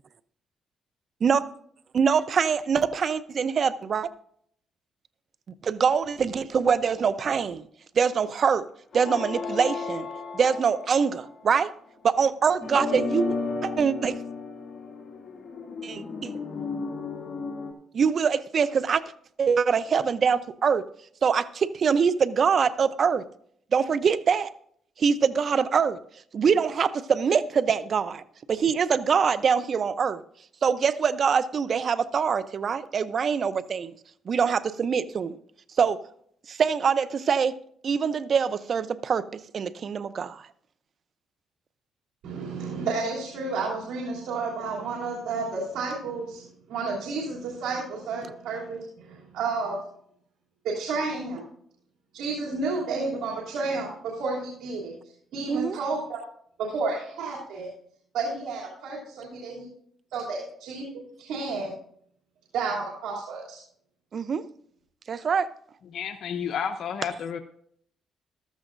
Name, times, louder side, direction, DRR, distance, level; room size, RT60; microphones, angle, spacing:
voice 1, 1.9-4.1 5.6-7.6 8.0-8.7 8.9-10.1 10.3-11.7 12.0-13.4 13.6-14.1 15.8-16.3 17.9-19.0 19.4-20.8 21.2-23.2 23.7-24.5 25.0-26.0 26.3-30.2 30.6-33.9 34.3-35.4 35.8-36.0 36.5-37.5 37.8-40.5 55.5-55.8 64.1-64.4 65.1-65.5, right 6 dB, 50° right, 14 dB, 0.7 m, -24 dB
sound 1, 8.9-11.4 12.6-17.7, left 4 dB, 50° left, 2.2 m, -33 dB
voice 2, 42.2-49.8 50.6-51.4 52.1-54.9 55.3-56.2 56.6-57.7 58.1-59.6 60.1-60.8 61.2-61.7 62.5-63.6, right 4 dB, 85° right, -5 dB, 3.0 m, -31 dB
voice 3, 65.9-67.4, left 7 dB, 65° left, 6 dB, 0.7 m, -31 dB
14.5 x 12.5 x 2.6 m, 0.65 s
cardioid pair, 90°, 0 cm